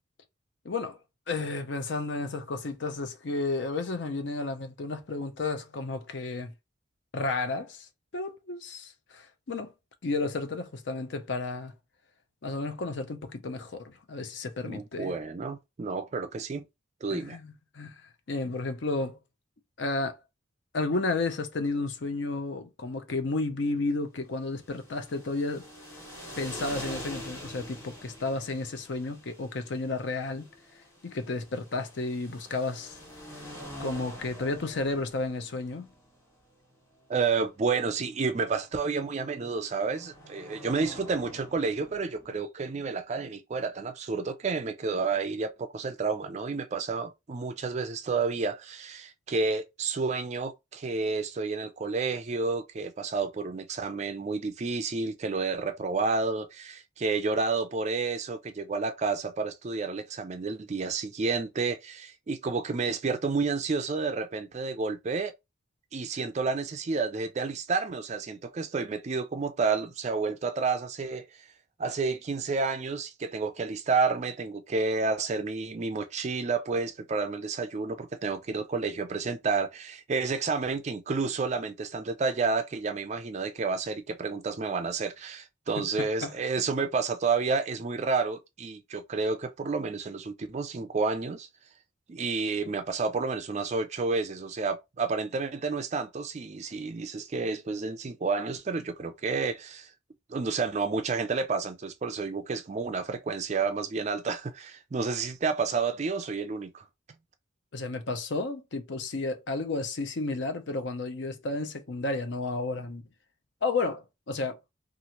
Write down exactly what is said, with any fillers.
Y bueno, eh, pensando en esas cositas, es que a veces me vienen a la mente unas preguntas como que raras, pero pues, bueno, quiero hacértelas justamente para más o menos conocerte un poquito mejor, a ver si se permite. Bueno, no, claro que sí. Tú dime. Eh, por ejemplo, ah, ¿alguna vez has tenido un sueño como que muy vívido que cuando despertaste todavía pensabas en el sueño? O sea, tipo que estabas en ese sueño que, o que el sueño era real y que te despertaste y buscabas como que todavía tu cerebro estaba en el sueño. Eh, bueno, sí, y me pasa todavía muy a menudo, ¿sabes? Eh, yo me disfruté mucho el colegio, pero yo creo que el nivel académico era tan absurdo que me quedó ahí de a pocos el trauma, ¿no? Y me pasa muchas veces todavía que sueño que estoy en el colegio, que he pasado por un examen muy difícil, que lo he reprobado, que he llorado por eso, que llego a la casa para estudiar el examen del día siguiente y como que me despierto muy ansioso de repente de golpe y siento la necesidad de, de alistarme, o sea, siento que estoy metido como tal, se ha vuelto atrás hace, hace quince años y que tengo que alistarme, tengo que hacer mi, mi mochila, pues prepararme el desayuno porque tengo que ir al colegio a presentar ese examen que incluso la mente es tan detallada que ya me imagino de qué va a ser y qué preguntas me van a hacer. Entonces, eso me pasa todavía, es muy raro y yo creo que por lo menos en los últimos cinco años y me ha pasado por lo menos unas ocho veces, o sea, aparentemente no es tanto si, si dices que después de cinco años, pero yo creo que, o sea, no a mucha gente le pasa, entonces por eso digo que es como una frecuencia más bien alta. No sé si te ha pasado a ti o soy el único. O sea, me pasó, tipo, sí, algo así similar, pero cuando yo estaba en secundaria, no ahora. Ah, bueno, o sea.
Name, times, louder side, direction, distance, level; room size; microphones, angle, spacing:
voice 1, 0.6-1.0 1.3-6.5 7.1-7.9 8.1-9.7 10.0-11.7 12.4-15.1 17.1-18.0 18.3-19.2 19.8-20.2 20.7-25.6 26.4-30.5 31.0-32.9 33.8-35.9 85.8-86.6 107.7-113.1 113.6-114.6, left 3 dB, 60° left, 0.5 m, -32 dB
voice 2, 14.6-16.6 17.0-17.4 37.1-65.3 65.9-71.4 71.8-91.5 92.1-99.9 100.3-106.8, right 4 dB, 35° right, 0.3 m, -30 dB
sound 1, 24.5-42.4, equal, 10° left, 1.6 m, -46 dB
2.9 x 2.5 x 2.8 m
head